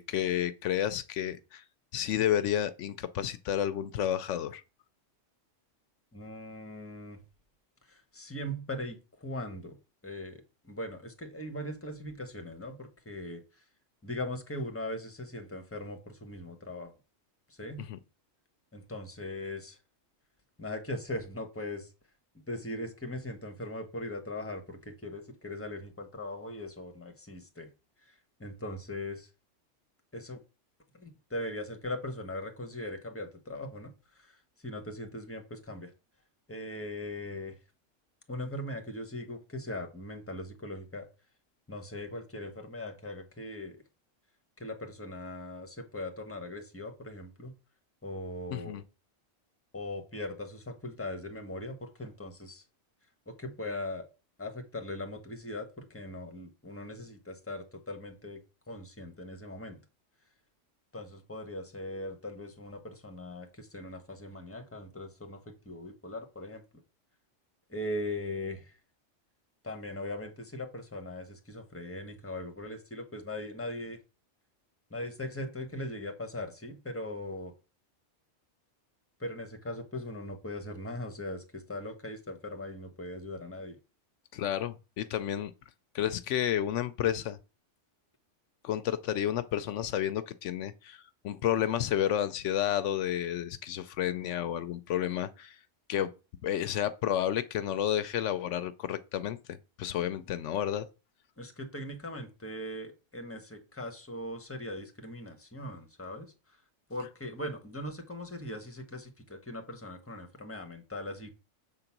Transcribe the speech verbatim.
que creas que sí debería incapacitar a algún trabajador? Mm, siempre y cuando, eh, bueno, es que hay varias clasificaciones, ¿no? Porque digamos que uno a veces se siente enfermo por su mismo trabajo, ¿sí? Ujú. Entonces, nada que hacer, no puedes decir es que me siento enfermo por ir a trabajar porque quiere decir que eres alérgico al trabajo y eso no existe. Entonces, eso debería hacer que la persona reconsidere cambiar de trabajo, ¿no? Si no te sientes bien, pues cambia. Eh, una enfermedad que yo sigo, que sea mental o psicológica, no sé, cualquier enfermedad que haga que, que la persona se pueda tornar agresiva, por ejemplo, o, Ujú. o pierda sus facultades de memoria, porque entonces, o que pueda afectarle la motricidad, porque no, uno necesita estar totalmente consciente en ese momento. Entonces podría ser tal vez una persona que esté en una fase maníaca, un trastorno afectivo bipolar, por ejemplo. Eh, También, obviamente, si la persona es esquizofrénica o algo por el estilo, pues nadie, nadie, nadie está exento de que le llegue a pasar, ¿sí? Pero, pero en ese caso, pues uno no puede hacer nada, o sea, es que está loca y está enferma y no puede ayudar a nadie. Claro. Y también, ¿crees que una empresa contrataría a una persona sabiendo que tiene un problema severo de ansiedad o de esquizofrenia o algún problema que eh, sea probable que no lo deje elaborar correctamente? Pues obviamente no, ¿verdad? Es que técnicamente en ese caso sería discriminación, ¿sabes? Porque, bueno, yo no sé cómo sería si se clasifica que una persona con una enfermedad mental así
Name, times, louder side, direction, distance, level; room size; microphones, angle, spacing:
voice 1, 0.0-1.6 1.9-4.6 17.9-18.0 48.5-48.8 84.3-85.5 85.9-87.4 88.6-95.6 95.9-96.1 96.4-99.4 99.8-100.8, left 10 dB, 80° left, 0.9 m, -31 dB
voice 2, 6.1-7.2 7.8-9.8 10.0-13.6 14.0-16.9 17.5-17.9 18.7-19.8 20.6-21.9 22.5-27.7 28.0-29.3 30.1-30.4 30.9-35.9 36.5-37.6 38.3-41.1 41.7-43.8 44.6-47.5 48.0-48.8 49.7-52.6 53.3-54.1 54.4-58.4 58.7-59.8 60.9-66.6 67.7-68.8 69.6-74.0 74.9-77.5 79.2-83.8 101.4-106.6 106.9-111.3, left 1 dB, 10° left, 1.2 m, -40 dB
7.3 x 3.9 x 5.9 m
omnidirectional pair, 1.2 m